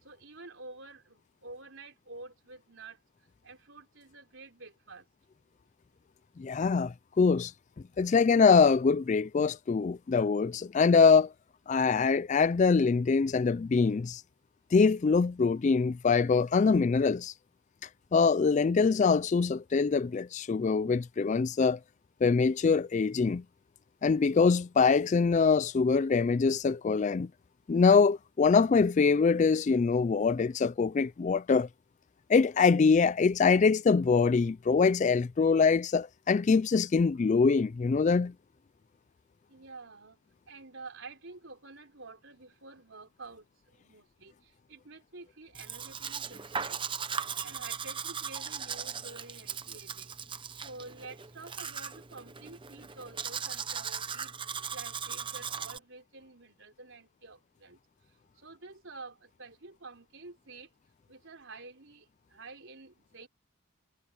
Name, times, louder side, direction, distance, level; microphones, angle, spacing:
voice 1, 0.0-3.0 3.4-5.1 39.5-40.2 40.5-46.8 47.4-50.1 50.6-54.4 54.7-57.8 58.4-60.7 61.1-63.3, right 3 dB, 60° right, 4.5 m, -49 dB
voice 2, 6.4-7.5 8.0-11.3 11.7-14.2 14.7-17.3 18.1-21.8 22.2-23.4 24.0-27.3 27.7-31.7 32.3-38.3, left 5 dB, 35° left, 0.3 m, -24 dB
Domestic sounds home sounds, 45.5-55.8, right 6 dB, 25° right, 0.8 m, -38 dB
head